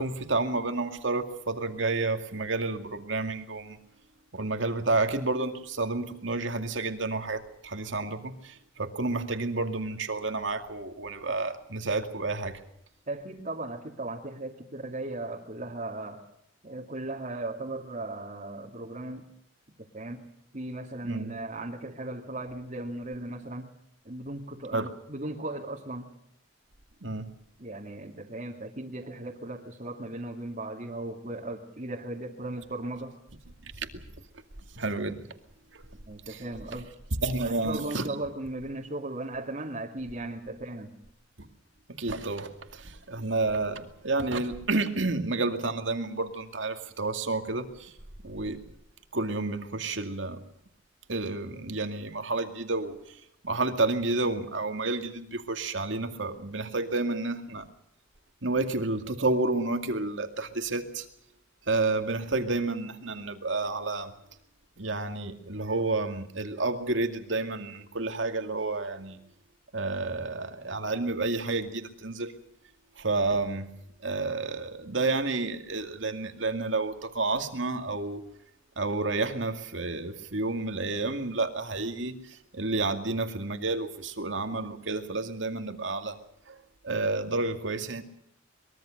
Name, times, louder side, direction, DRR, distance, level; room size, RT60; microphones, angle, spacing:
voice 1, 0.0-3.8 4.3-12.6 21.0-21.3 24.7-24.9 27.0-27.3 33.6-34.0 34.7-35.3 35.7-35.8 36.3-36.4 37.2-38.2 42.0-47.9 48.2-48.6 49.1-50.4 51.1-53.2 53.4-57.6 58.4-61.1 61.7-64.1 64.8-69.2 69.7-72.3 73.0-73.8 74.0-78.2 78.8-86.2 86.5-86.6 86.8-88.0, right 3 dB, 70° right, 7 dB, 2.2 m, -30 dB
voice 2, 13.1-16.2 16.6-19.2 19.8-20.2 20.5-23.7 24.0-26.1 27.6-33.1 36.1-36.9 37.4-40.9, right 2 dB, 40° right, -1 dB, 2.3 m, -37 dB
23.0 x 22.0 x 6.5 m, 0.73 s
head